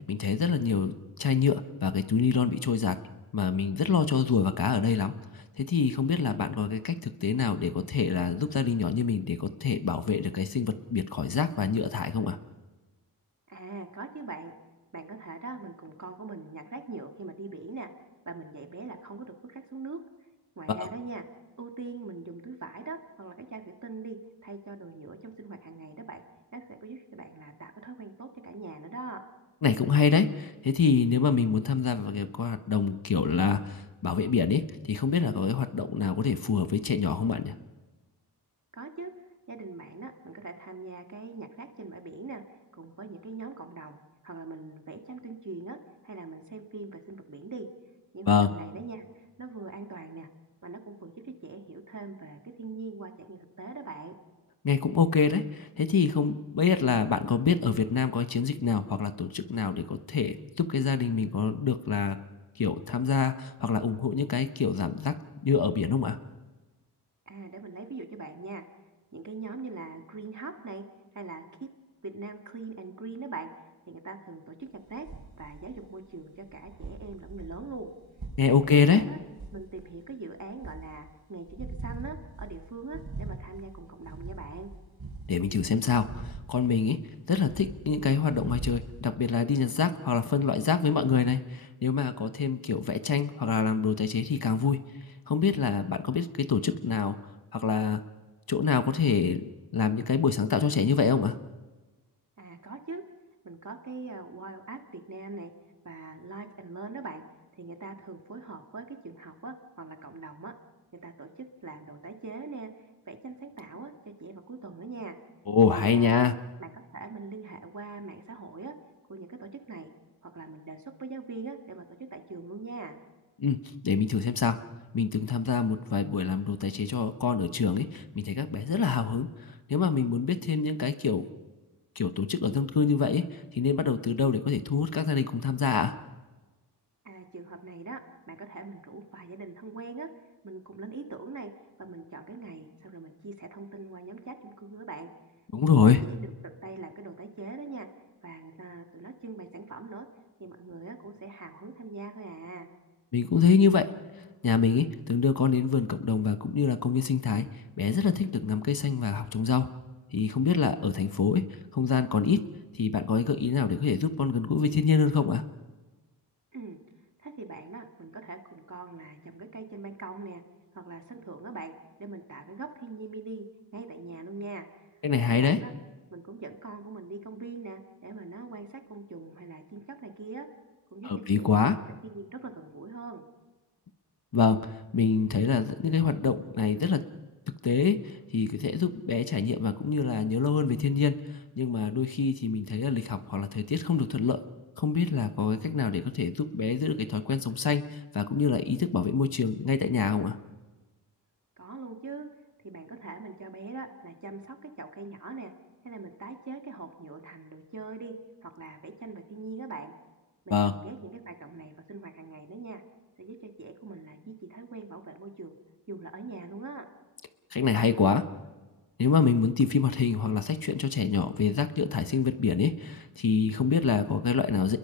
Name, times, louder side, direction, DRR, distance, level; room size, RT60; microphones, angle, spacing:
voice 1, 0.1-3.0 3.3-12.4 20.7-20.9 29.6-34.6 34.9-37.5 48.3-48.5 54.6-62.2 62.6-65.1 65.4-66.2 78.4-79.0 85.3-87.0 87.3-94.8 95.3-97.2 97.5-98.0 98.5-99.4 99.7-101.3 115.5-116.3 123.4-123.6 123.8-124.6 124.9-131.2 132.0-135.9 145.5-146.0 153.1-153.9 154.4-157.5 157.8-159.7 160.1-161.4 161.7-162.4 162.7-165.4 175.0-175.6 181.0-181.8 184.3-187.0 187.6-191.2 191.6-194.4 194.8-200.4 210.5-210.7 217.5-218.2 219.0-224.8, left 6 dB, 60° left, 10 dB, 1.1 m, -26 dB
voice 2, 13.5-14.5 14.9-17.9 18.3-20.0 20.6-21.2 21.6-26.2 26.5-29.2 38.7-39.1 39.5-42.4 42.8-44.0 44.2-45.8 46.0-47.7 48.1-49.1 49.4-50.3 50.6-54.1 67.3-68.6 69.1-70.8 71.1-71.7 72.0-73.5 73.8-75.1 75.4-77.9 78.4-79.2 79.5-84.7 102.4-103.0 103.4-105.5 105.8-107.2 107.5-110.5 110.9-112.7 113.1-115.2 115.7-116.2 116.6-118.7 119.1-119.9 120.2-123.0 137.0-138.0 138.3-140.1 140.4-141.5 141.8-145.1 145.7-147.9 148.2-150.1 150.4-152.7 166.5-166.8 167.2-170.4 170.7-171.7 172.0-173.5 173.7-174.7 175.4-175.7 176.1-180.5 180.9-183.2 201.6-202.3 202.6-205.5 205.8-208.1 208.4-209.9 210.5-212.8 213.2-215.6 215.9-216.8, right 3 dB, 45° right, 4 dB, 2.1 m, -42 dB
sound 1, 74.9-75.8 76.3-80.1 80.4-81.0 81.4-87.0 87.3-89.0, right 3 dB, 70° right, 5.4 m, -41 dB
29.0 x 21.5 x 5.7 m, 1.2 s
wide cardioid pair, 80°, 41 cm